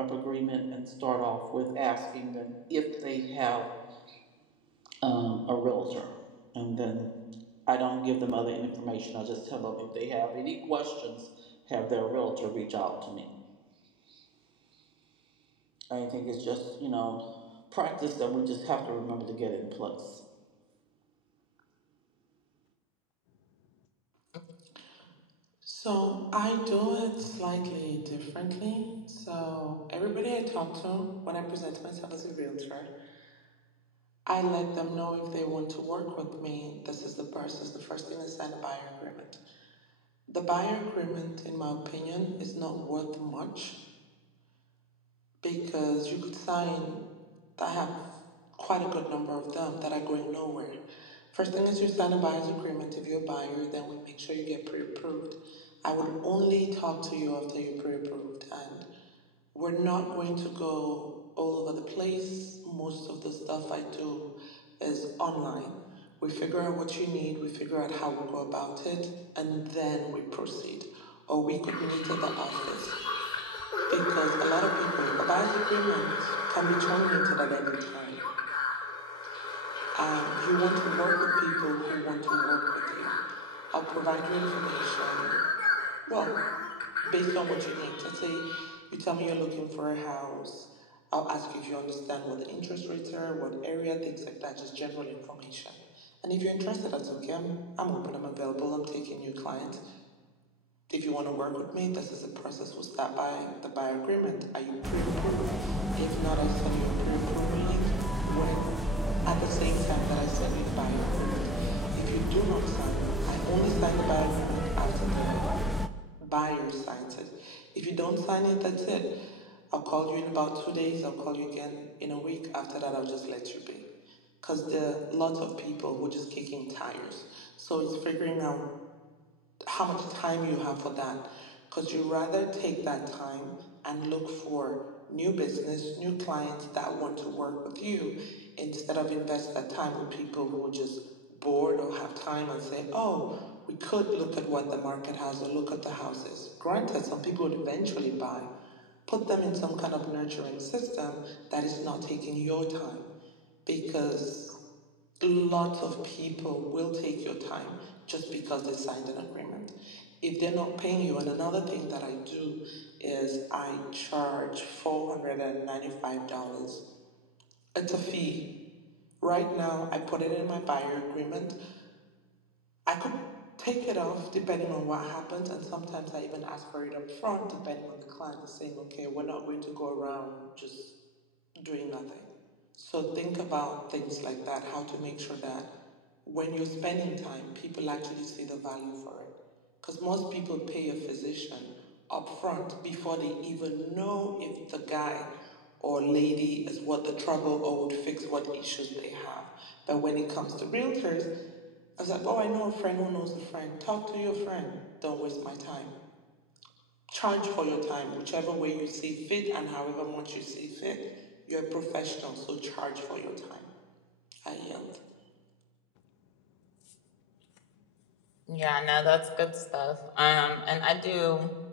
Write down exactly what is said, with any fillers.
agreement and start off with asking them if they have um, a realtor, and then I don't give them other information. I just tell them if they have any questions, have their realtor reach out to me. I think it's just, you know, practice that we just have to remember to get in place. So I do it slightly differently. So everybody I talk to, when I present myself as a realtor, I let them know if they want to work with me, this is the process. The first thing is sign a buyer agreement. The buyer agreement, in my opinion, is not worth much because you could sign, I have quite a good number of them that are going nowhere. First thing is you sign a buyer's agreement. If you're a buyer, then we make sure you get pre-approved. I would only talk to you after you're pre-approved, and we're not going to go all over the place. Most of the stuff I do is online. We figure out what you need, we figure out how we go about it, and then we proceed. Or we could meet at the office. Because a lot of people, a buyer's agreement can be terminated at any time. Um, you want to work with people who want to work with you. I'll provide you information. Well, based on what you need. Let's say you tell me you're looking for a house. I'll ask you if you understand what the interest rates are, what area, things like that, just general information. And if you're interested, that's okay. I'm, I'm open, I'm available, I'm taking new clients. If you want to work with me, this is the process. We'll start by the buyer agreement. Are you pre-approved? If not, I send you a pre-approved link when, at the same time that I send you the buyer agreement. If you do not sign, I only sign the buyer agreement after the buyer signs it. If you don't sign it, that's it. I'll call you in about two days. I'll call you again in a week. After that, I'll just let you be. Because there are lots of people who are just kicking tires. So it's figuring out how much time you have for that. Because you rather take that time and look for new business, new clients that want to work with you, instead of invest that time with people who are just bored or have time and say, oh, we could look at what the market has or look at the houses. Granted, some people would eventually buy. Put them in some kind of nurturing system that is not taking your time, because lots of people will take your time just because they signed an agreement. If they're not paying you, and another thing that I do is I charge four hundred ninety-five dollars. It's a fee. Right now, I put it in my buyer agreement. I could take it off depending on what happens, and sometimes I even ask for it up front depending on the client is saying, okay, we're not going to go around just doing nothing. So think about things like that, how to make sure that when you're spending time, people actually see the value for it. Because most people pay a physician up front before they even know if the guy or lady is worth the trouble or would fix what issues they have. But when it comes to realtors, I was like, oh, I know a friend who knows a friend. Talk to your friend. Don't waste my time. Charge for your time, whichever way you see fit and however much you see fit. You're a professional, so charge for your time. I yield. Yeah, no, that's good stuff. Um, and I do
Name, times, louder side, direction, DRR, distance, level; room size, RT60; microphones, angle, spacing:
voice 1, 0.0-3.7 4.1-4.2 4.9-6.2 6.5-7.1 7.7-13.2 15.9-17.4 17.7-20.2, right 6 dB, 30° right, 2 dB, 3.4 m, -32 dB
voice 2, 24.8-25.1 25.6-33.3 34.3-39.7 40.3-43.8 45.4-47.0 47.6-47.9 48.6-59.0 59.6-61.1 61.4-69.1 69.4-73.3 73.9-78.2 79.2-79.5 79.9-85.4 86.1-86.4 87.0-90.7 91.1-100.0 100.9-108.8 109.3-115.5 116.2-124.2 124.4-128.6 129.6-133.5 133.8-134.8 135.1-141.0 141.4-148.8 149.1-153.1 153.7-154.6 155.2-166.8 167.7-168.4 169.2-171.8 172.9-173.2 173.6-180.9 181.6-182.2 182.8-185.6 186.3-189.3 189.8-191.7 192.1-201.5 202.0-204.7 205.0-205.9 207.1-211.0 211.5-213.7 214.4-214.9, right 2 dB, 85° right, 1 dB, 3.5 m, -33 dB
sound 1, 71.7-88.6, left 3 dB, 25° left, 4.3 m, -32 dB
sound 2, 104.8-115.9, equal, ahead, 1.2 m, -30 dB
voice 3, 218.5-221.5, left 11 dB, 55° left, 10 dB, 1.7 m, -27 dB
30.0 x 10.5 x 8.4 m, 1.4 s
figure-of-eight pair, 85°, 18 cm